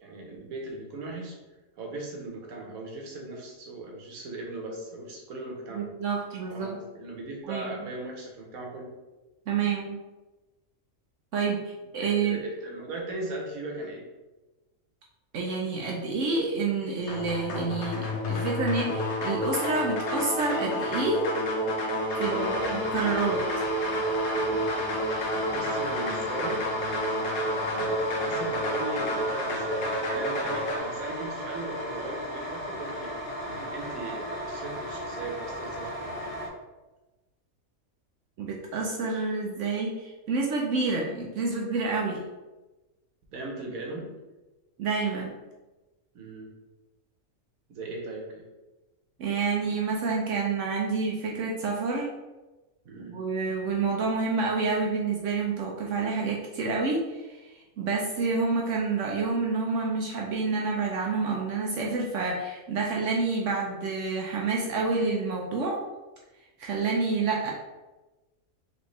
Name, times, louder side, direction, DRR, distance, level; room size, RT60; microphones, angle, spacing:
voice 1, 0.0-1.3 1.8-5.9 6.5-8.9 11.9-14.0 22.2-22.8 24.3-24.7 25.5-26.6 27.3-36.2 43.3-44.1 46.1-46.5 47.7-48.5 52.8-53.2, right 2 dB, 85° right, -1 dB, 1.4 m, -38 dB
voice 2, 5.7-6.8 7.5-7.6 9.5-10.0 11.3-12.4 15.3-21.2 22.2-23.4 38.4-42.2 44.8-45.4 49.2-52.1 53.0-65.8 66.6-67.5, right 4 dB, 70° right, -1 dB, 0.9 m, -28 dB
sound 1, 17.1-30.8, equal, 60° left, 0.9 m, -29 dB
sound 2, 21.7-36.5, equal, 35° left, 0.6 m, -36 dB
4.2 x 3.3 x 3.1 m, 1.1 s
omnidirectional pair, 1.5 m